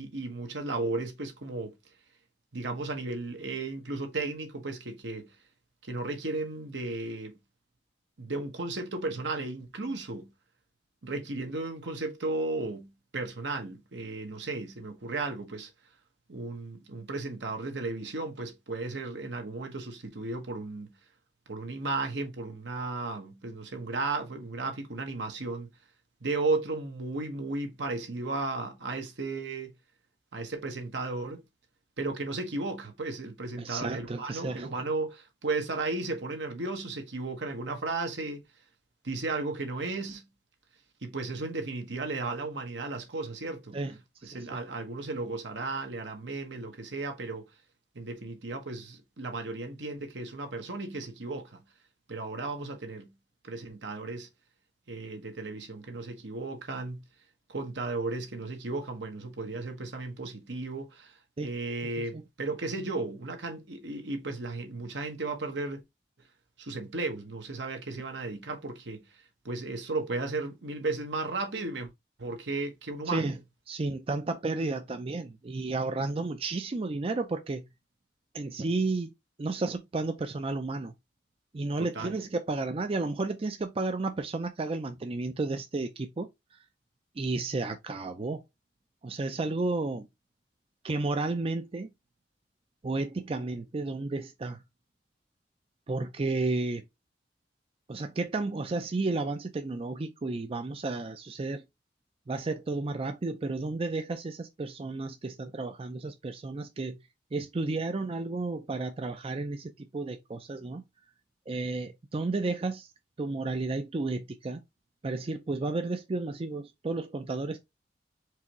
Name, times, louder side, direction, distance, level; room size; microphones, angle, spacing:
voice 1, 0.0-1.7 2.5-5.3 5.8-7.4 8.2-10.3 11.0-15.7 16.3-20.9 21.5-25.7 26.2-29.7 30.3-31.4 32.0-38.4 39.0-40.2 41.0-43.8 44.2-47.5 47.9-51.6 52.1-53.1 53.4-54.3 54.9-57.0 57.5-61.1 61.4-65.8 66.6-69.0 69.4-71.9 72.2-73.3 81.8-82.2, right 3 dB, 75° right, 1.2 m, -34 dB
voice 2, 33.6-34.7 43.7-44.6 61.4-61.5 61.8-62.2 73.1-73.4 73.7-77.7 78.3-79.1 79.4-80.9 81.5-86.6 87.2-88.4 89.0-90.1 90.8-91.9 92.8-94.6 95.9-96.8 97.9-101.6 102.3-107.0 107.3-110.8 111.5-112.9 113.2-114.6 115.0-117.6, right 3 dB, 30° right, 0.4 m, -32 dB
4.7 x 3.4 x 3.0 m
head